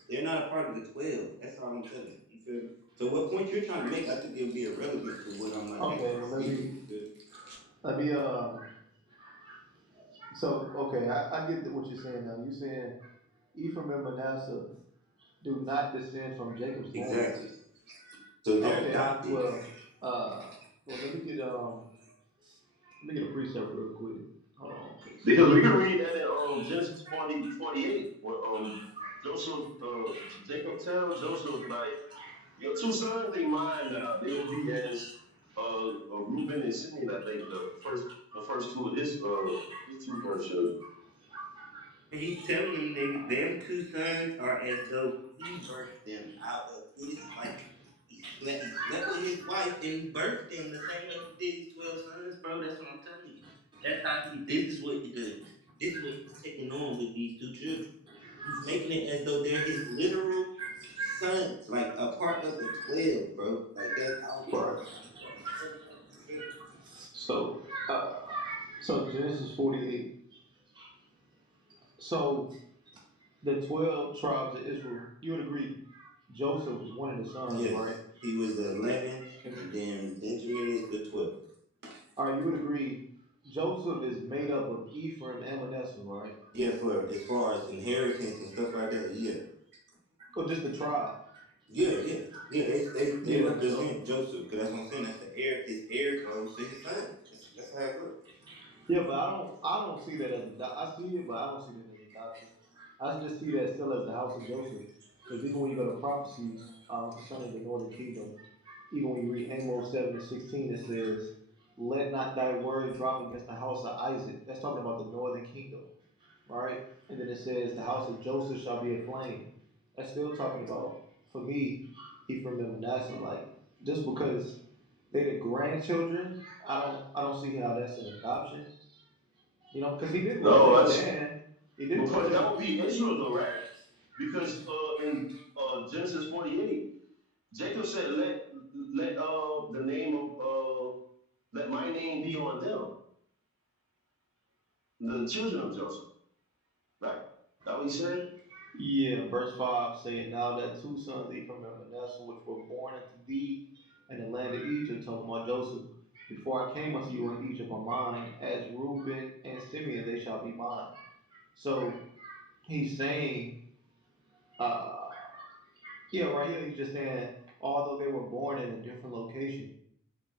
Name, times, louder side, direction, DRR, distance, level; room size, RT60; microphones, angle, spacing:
voice 1, 0.1-2.1 2.5-2.7 3.0-6.0 6.4-7.0 7.5-7.6 16.9-17.5 17.9-18.0 18.4-19.4 20.9-21.1 42.1-45.1 45.4-47.5 48.1-53.4 53.8-55.4 55.8-56.2 56.4-57.9 58.4-60.5 60.8-64.7 65.2-65.7 66.3-66.4 77.5-77.8 78.2-79.2 79.5-81.3 81.8-82.0 86.5-89.4 91.7-92.2 92.5-98.1 102.1-102.2 105.2-105.4, equal, 55° right, -2 dB, 1.1 m, -34 dB
voice 2, 4.7-5.2 5.8-6.7 7.3-8.8 9.2-9.6 9.9-13.1 13.5-14.7 15.4-17.2 18.0-18.3 18.6-19.7 20.0-20.5 20.9-22.1 22.4-22.6 22.8-24.2 24.6-25.3 26.4-27.5 28.5-29.3 29.9-30.7 31.0-31.8 32.1-32.4 32.7-33.1 33.5-34.0 34.3-35.2 35.5-35.6 37.4-38.6 39.3-40.3 41.2-41.9 42.4-42.5 43.0-43.3 44.7-44.8 45.5-46.4 47.1-47.7 48.2-49.5 50.7-51.2 51.8-51.9 53.4-53.8 55.9-56.1 57.7-58.7 59.5-59.9 60.6-61.3 62.3-62.9 63.8-64.2 64.5-66.6 66.8-70.0 70.7-70.9 72.0-72.6 73.4-77.9 78.2-78.3 79.4-79.7 80.5-80.7 81.8-83.0 83.4-86.3 88.0-88.2 88.5-89.0 90.3-91.4 92.3-92.5 93.2-93.9 94.9-95.0 96.5-96.9 98.4-102.3 102.8-104.8 105.2-111.3 111.8-115.8 116.5-116.8 117.1-119.4 119.9-120.9 121.3-123.4 123.8-124.5 125.1-129.0 129.6-131.3 131.8-132.4 133.3-133.7 134.1-135.4 148.1-153.6 154.1-155.8 156.1-163.5 164.5-167.3 167.6-169.7, right 1 dB, 20° right, -3 dB, 0.6 m, -36 dB
voice 3, 25.2-28.8 29.2-31.9 32.6-35.1 35.6-38.0 38.5-39.6 39.9-40.7 130.4-131.0 131.9-133.6 134.2-135.2 135.6-136.8 137.5-140.9 141.5-142.9 145.0-146.0 147.0-147.2 147.7-148.2, equal, 90° right, -1 dB, 1.0 m, -30 dB
3.8 x 3.5 x 2.6 m, 0.65 s
head